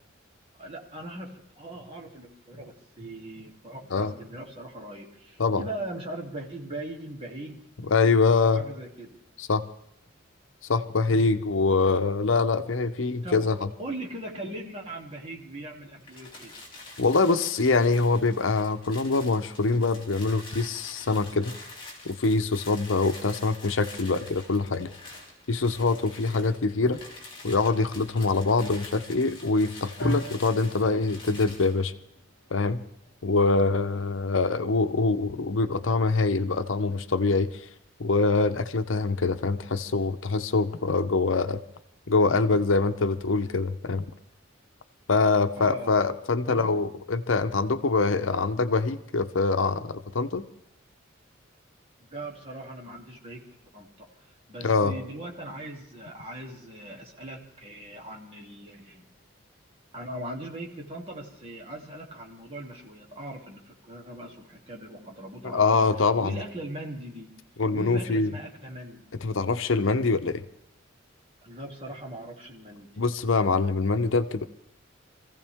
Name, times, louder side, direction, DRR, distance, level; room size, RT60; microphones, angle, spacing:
voice 1, 0.5-7.6 8.4-9.2 11.0-11.3 13.2-16.5 45.5-46.0 46.5-46.7 52.0-53.4 53.7-54.1 54.5-59.0 59.9-65.9 66.2-67.3 67.7-69.1 71.4-72.9, right 1 dB, 30° right, -1 dB, 2.7 m, -40 dB
voice 2, 7.9-8.6 9.4-9.6 10.7-13.7 17.0-21.6 22.0-24.9 25.5-27.0 27.4-31.9 32.5-32.8 33.2-37.6 38.0-41.6 42.1-44.1 45.1-50.5 54.6-54.9 65.4-66.4 67.6-68.3 69.2-70.4 73.0-74.4, left 3 dB, 75° left, 10 dB, 0.8 m, -24 dB
sound 1, 16.0-31.8, left 2 dB, 25° left, 4.3 m, -46 dB
sound 2, 30.0-38.2, left 1 dB, 50° left, 1.1 m, -40 dB
25.0 x 15.5 x 3.5 m, 0.77 s
head